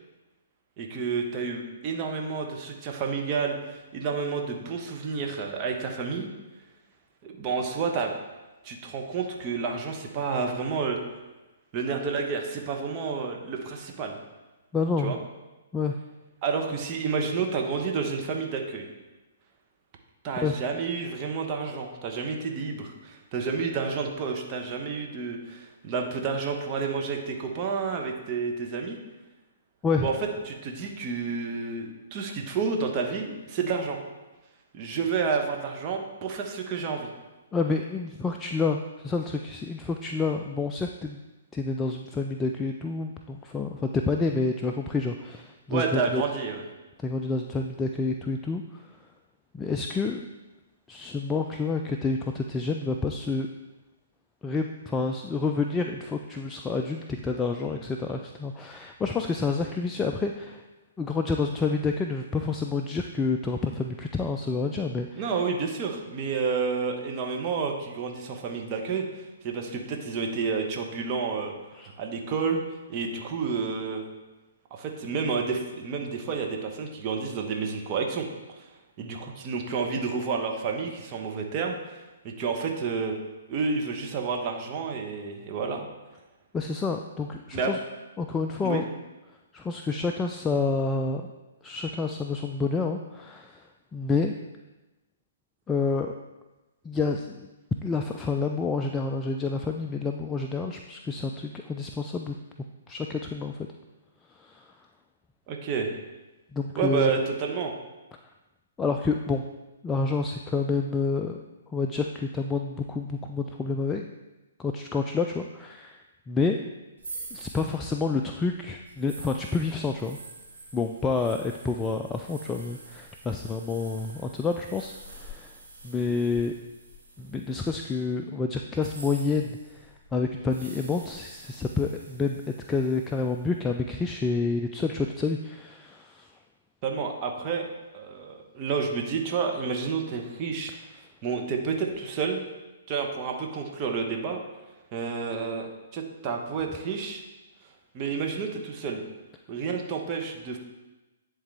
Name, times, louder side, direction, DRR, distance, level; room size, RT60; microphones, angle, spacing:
voice 1, 0.8-6.3 7.2-8.1 8.6-11.0 11.7-14.2 15.0-15.2 16.4-18.9 20.2-29.0 30.0-30.1 30.5-34.0 34.7-37.1 45.7-46.6 65.2-71.5 72.0-72.6 72.9-74.0 74.7-78.3 78.6-78.7 79.0-82.0 82.2-83.2 83.5-85.8 87.5-87.7 88.6-88.8 105.5-105.9 106.8-107.7 136.8-140.7 141.2-142.4 142.9-144.4 144.9-147.2 147.9-149.0 149.5-150.6, right 5 dB, 35° right, 2 dB, 1.0 m, -30 dB
voice 2, 14.7-15.2 15.7-16.0 20.4-20.5 29.8-30.1 37.5-38.8 39.0-41.2 41.5-46.2 47.0-48.9 49.5-50.3 50.9-53.5 54.4-60.6 61.0-65.3 71.8-71.9 86.5-87.8 88.2-88.8 89.5-91.3 91.6-93.6 93.9-94.3 95.7-96.1 96.8-97.5 97.8-102.3 102.9-103.6 104.4-104.6 106.5-107.2 108.8-109.4 109.8-111.4 111.7-114.1 114.6-116.6 117.3-120.2 120.7-125.5 125.8-126.5 127.2-136.3, left 4 dB, 15° left, 3 dB, 0.3 m, -29 dB
sound 1, 117.0-127.9 128.7-133.5, right 2 dB, 80° right, 1.8 m, -47 dB
10.0 x 3.7 x 3.4 m, 1.1 s
figure-of-eight pair, 130°, 0 cm